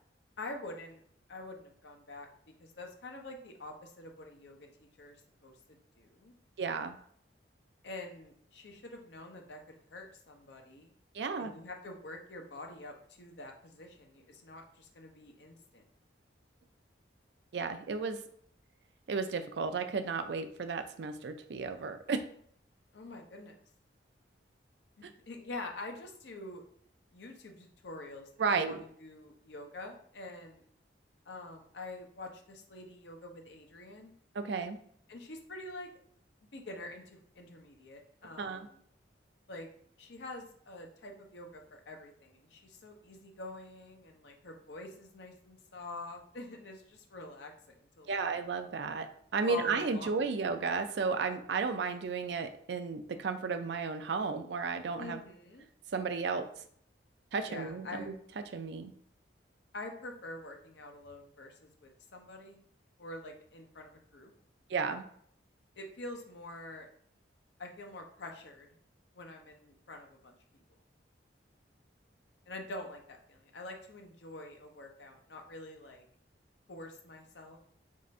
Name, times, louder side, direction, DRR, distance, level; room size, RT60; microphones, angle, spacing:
voice 1, 0.4-1.0 1.3-2.3 2.6-6.4 7.8-10.9 11.4-15.8 22.9-23.6 25.0-26.6 27.1-30.6 31.3-34.1 35.1-35.9 36.5-38.8 39.5-39.7 40.0-48.2 49.5-50.2 55.0-55.7 57.4-58.1 59.7-62.6 63.0-64.3 65.8-66.9 67.6-68.7 69.1-70.4 72.5-76.0 76.7-77.6, left 2 dB, 70° left, 3 dB, 0.7 m, -46 dB
voice 2, 6.6-6.9 11.1-11.5 17.5-18.2 19.1-22.2 25.0-25.1 28.4-28.8 34.3-34.8 38.4-38.7 48.1-49.1 49.3-55.2 55.9-56.5 57.3-58.1 58.5-58.9 64.7-65.0, right 4 dB, 70° right, 8 dB, 0.4 m, -33 dB
3.7 x 2.5 x 4.2 m, 0.64 s
head